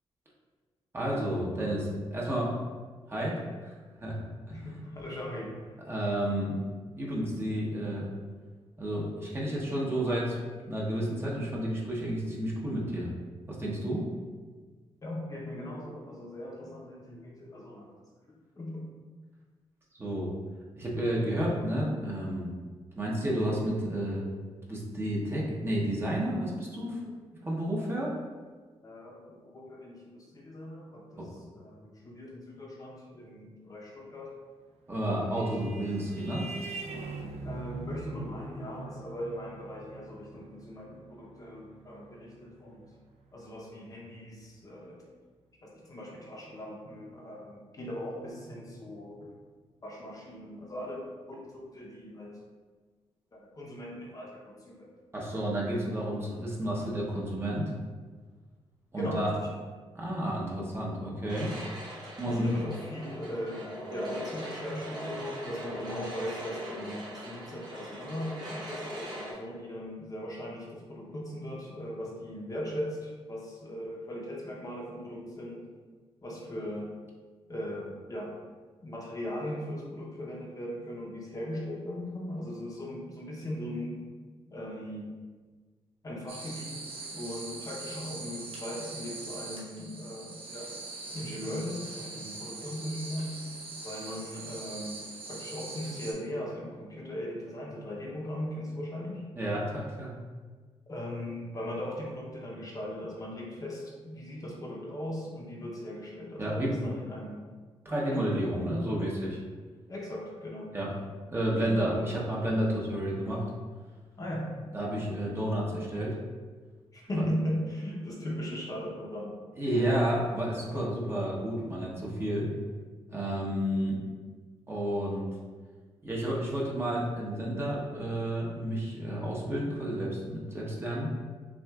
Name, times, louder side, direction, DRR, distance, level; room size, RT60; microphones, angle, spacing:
voice 1, 0.9-2.6 3.1-3.7 4.0-4.6 5.9-6.6 7.0-8.1 8.8-10.4 10.7-13.1 13.5-14.1 19.9-20.3 20.8-22.6 23.0-24.3 24.7-27.1 27.4-28.1 31.2-31.3 34.9-36.5 55.1-57.7 58.9-59.3 59.9-61.5 62.2-62.5 99.3-100.2 106.4-106.8 107.8-109.4 110.7-111.0 111.3-113.5 114.7-116.2 117.2-117.3 119.6-122.5 123.1-124.1 124.7-125.3 126.0-131.1, right 1 dB, 25° right, -4 dB, 0.9 m, -31 dB
voice 2, 4.5-5.7 15.0-17.9 18.6-18.9 28.8-34.3 35.0-35.5 37.4-42.8 43.3-45.0 45.6-49.3 49.8-52.3 53.3-54.9 59.0-59.5 62.3-75.6 76.2-76.9 77.5-78.3 78.8-84.0 84.5-85.1 86.0-86.8 87.1-90.7 91.1-93.3 93.8-94.9 95.3-99.2 100.9-107.4 108.1-108.3 109.9-110.7 111.8-112.1 114.2-114.5 116.9-119.3, equal, 35° left, -3 dB, 0.8 m, -38 dB
Vehicle horn car horn honking, 34.7-43.7, right 4 dB, 85° right, 0.4 m, -44 dB
sound 1, 61.3-69.3, equal, 40° right, 1.4 m, -40 dB
sound 2, 86.3-96.1, right 3 dB, 60° right, 0.9 m, -42 dB
6.0 x 2.4 x 2.3 m, 1.4 s
wide cardioid pair, 115°, 11 cm